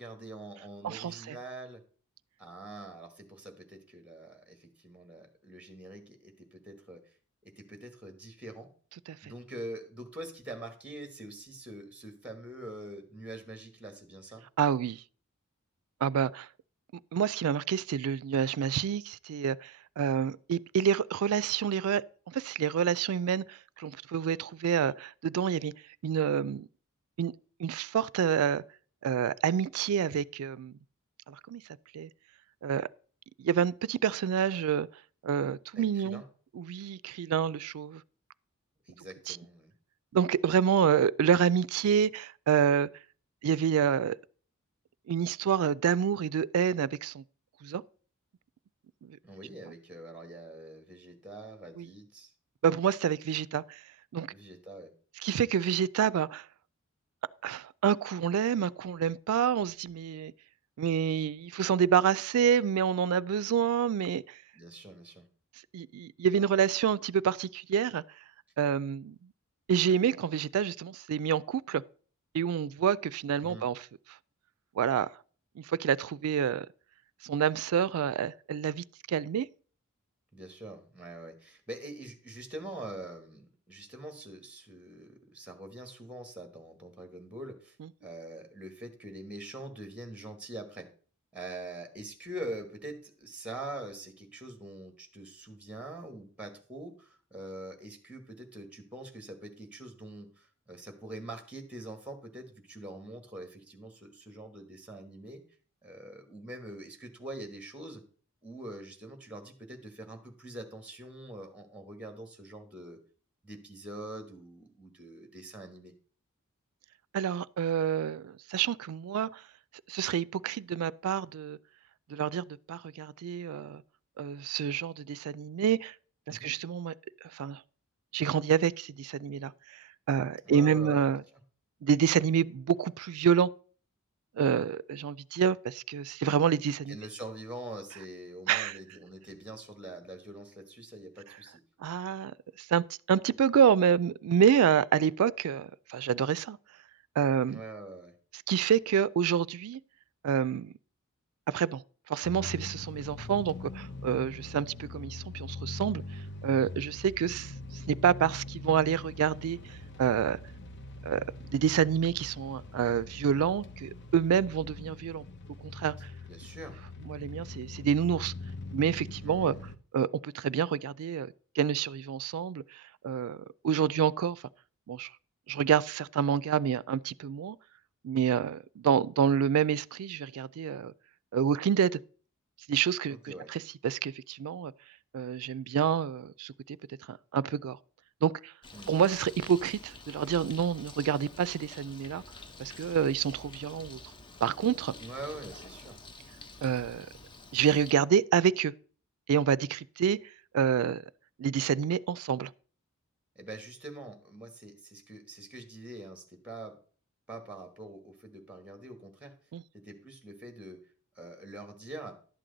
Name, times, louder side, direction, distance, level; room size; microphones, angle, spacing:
voice 1, 0.0-1.8 2.4-7.0 7.4-8.7 9.2-14.4 35.7-36.2 38.9-39.7 49.2-52.3 54.3-54.9 64.5-65.2 73.4-73.7 80.3-90.9 91.3-105.4 105.8-108.0 108.4-113.0 113.4-115.9 126.3-126.6 130.4-131.0 136.9-141.6 147.5-148.1 166.3-166.8 169.2-169.7 183.1-183.5 188.7-188.9 195.0-196.0 203.3-206.8 207.3-209.3 209.7-210.8 211.1-212.1, right 1 dB, 5° right, 1.3 m, -44 dB
voice 2, 0.8-1.4 9.1-9.3 14.6-15.0 16.0-16.5 16.9-25.7 26.0-26.7 27.2-27.3 27.6-28.6 29.0-30.7 31.3-31.6 31.9-32.1 32.6-32.9 33.4-34.9 35.2-36.2 36.5-38.0 39.3-39.4 40.1-42.9 43.4-44.2 45.1-47.2 47.6-47.8 49.0-49.2 51.8-51.9 52.6-53.8 54.1-54.3 55.2-56.4 57.4-60.3 60.8-64.4 65.7-68.0 68.6-69.2 69.7-71.8 72.3-73.9 74.8-75.1 75.6-76.7 77.2-79.5 117.1-119.4 119.9-121.6 122.1-123.8 124.2-125.9 126.3-126.9 127.2-127.6 128.1-131.2 131.8-133.5 134.4-137.0 138.5-138.8 141.8-146.6 147.2-147.6 148.5-149.8 150.2-150.7 151.5-151.8 152.1-156.0 156.4-160.4 161.0-165.3 165.6-165.9 167.0-168.3 168.7-169.5 169.9-174.4 174.9-175.1 175.5-177.6 178.0-180.9 181.3-182.0 182.7-184.7 185.1-186.8 187.1-187.8 188.2-188.5 188.9-192.2 192.6-194.0 194.4-194.9 196.6-197.1 197.5-198.7 199.3-200.2 200.5-201.0 201.4-202.5 209.5-209.6, right 8 dB, 85° right, 0.3 m, -28 dB
sound 1, 152.2-169.8, left 3 dB, 55° left, 0.8 m, -43 dB
Bird, 188.6-197.9, left 2 dB, 20° left, 0.7 m, -49 dB
11.5 x 7.6 x 3.9 m
head